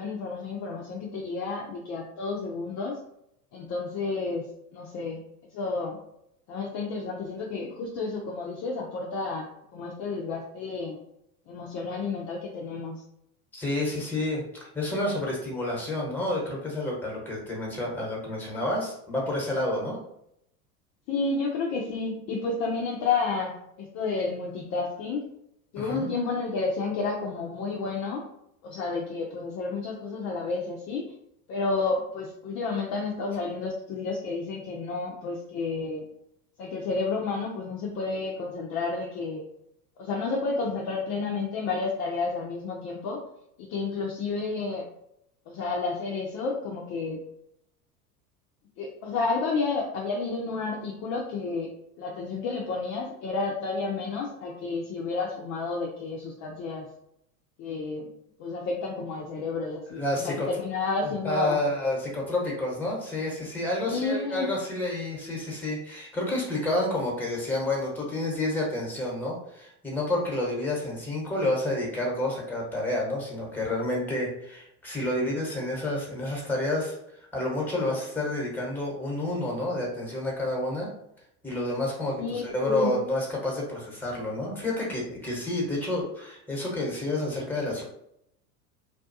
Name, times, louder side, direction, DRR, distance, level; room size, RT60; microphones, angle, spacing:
voice 1, 0.0-3.0 3.5-4.5 4.7-5.2 5.5-6.0 6.5-11.0 11.5-13.0 21.1-25.3 25.7-28.3 28.6-31.1 31.5-36.1 36.6-39.5 40.0-43.2 43.6-44.9 45.5-47.2 48.8-51.7 52.0-56.9 57.6-58.1 58.4-61.6 63.9-64.5 82.2-82.9, left 4 dB, 40° left, -1 dB, 0.5 m, -31 dB
voice 2, 13.5-14.4 14.7-20.0 25.8-26.1 59.9-60.5 61.0-77.0 77.3-80.9 81.4-87.8, left 1 dB, 5° left, -3 dB, 1.1 m, -29 dB
2.7 x 2.2 x 2.7 m, 0.76 s
hypercardioid pair, 85°, 45 cm